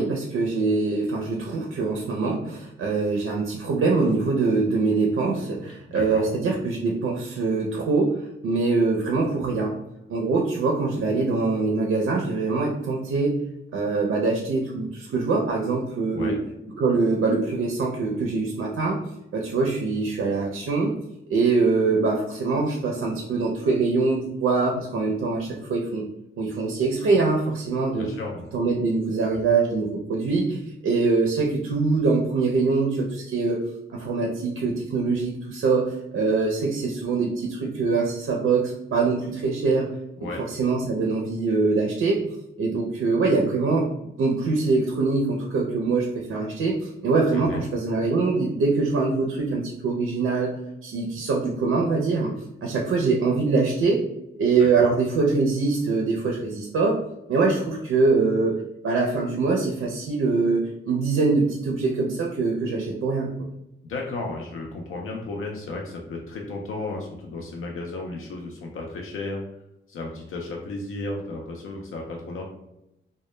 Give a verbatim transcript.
Parce que j'ai enfin, je trouve qu'en ce moment, heu, j'ai un petit problème au niveau de de mes dépenses. Heu, D'accord. c'est-à-dire que je dépense, heu, trop, mais heu, vraiment pour rien. En gros, tu vois, quand je vais aller dans les magasins, je vais vraiment être tenté, heu, bah, d'acheter tout tout ce que je vois. Par exemple, heu, Ouais. comme le, bah, le plus récent que que j'ai eu ce matin, bah, tu vois, je suis je suis allé à Action et heu, bah, forcément, je passe un petit peu dans tous les rayons pour voir, parce qu'en même temps, à chaque fois, ils font bon, ils font aussi exprès, hein, forcément, Bien de sûr. tout le temps mettre des nouveaux arrivages, des nouveaux produits et heu, c'est vrai que tout dans le premier rayon, tu vois, tout ce qui est, heu, informatique, heu, technologique, tout ça, heu, c'est que c'est souvent des petits trucs, heu, assez sapox, pas non plus très chers, donc Ouais. forcément ça donne envie, heu, d'acheter et donc heu, ouais, il y a vraiment bon, plus l'électronique en tout cas que moi je préfère acheter, mais ouais, vraiment quand Mmh. je passe dans les rayons, dès dès que je vois un nouveau truc un petit peu original qui qui sort du commun, on va dire, à chaque fois j'ai envie de l'acheter et heu, D'accord. alors des fois je résiste, heu, des fois je résiste pas, mais ouais, je trouve que, heu, bah, à la fin du mois, c'est facile, heu, une dizaine de petits objets comme ça que que j'achète pour rien, quoi. D'accord, ouais, je comprends bien le problème. C'est vrai que ça peut être très tentant, hein, surtout dans ces magasins où les choses ne sont pas très chères. C'est un petit achat plaisir, tu as l'impression que ça va pas trop loin.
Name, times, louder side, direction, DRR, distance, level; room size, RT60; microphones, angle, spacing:
voice 1, 0.0-8.1 8.4-9.7 10.1-13.4 13.7-16.4 16.8-19.0 19.3-20.9 21.3-26.0 26.4-28.1 28.5-33.6 33.9-39.9 40.5-42.2 42.6-43.9 44.2-46.8 47.0-50.5 50.8-52.3 52.6-54.0 54.4-57.0 57.3-58.6 58.8-63.3, right 3 dB, 85° right, -1 dB, 0.4 m, -23 dB
voice 2, 5.9-6.3 16.1-16.3 27.9-28.4 40.2-40.4 47.3-47.6 54.6-54.9 63.8-69.4 69.9-72.5, left 2 dB, 80° left, -1 dB, 0.4 m, -34 dB
2.1 x 2.0 x 3.0 m, 0.86 s
wide cardioid pair, 155°, 21 cm